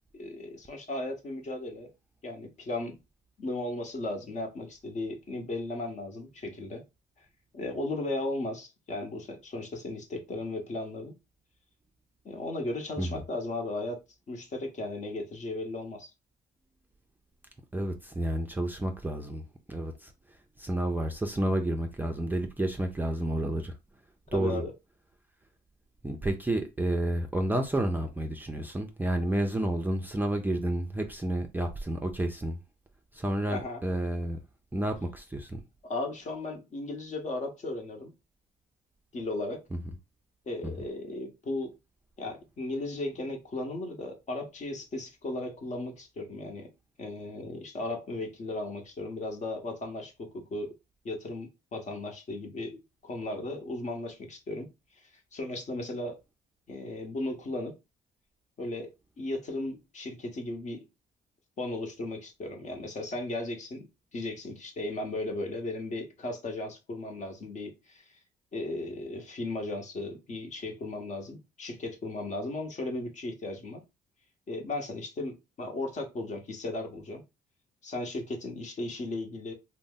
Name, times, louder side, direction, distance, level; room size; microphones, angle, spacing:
voice 1, 0.1-1.9 2.2-3.0 3.4-6.8 7.5-11.1 12.2-14.0 14.3-16.1 24.3-24.7 33.5-33.8 35.8-38.1 39.1-39.6 40.5-41.7 42.2-46.7 47.0-50.7 51.0-54.7 55.1-56.2 56.7-57.8 58.6-58.9 59.2-60.8 61.6-63.9 64.1-68.1 68.5-73.8 74.5-77.2 77.8-79.5, left 2 dB, 45° left, 0.9 m, -36 dB
voice 2, 17.7-19.4 19.7-20.1 20.6-23.7 24.3-24.6 26.0-32.6 33.1-34.4 34.7-35.6 39.7-39.8, right 1 dB, 10° right, 0.4 m, -30 dB
2.6 x 2.0 x 3.7 m
cardioid pair, 85°, 17 cm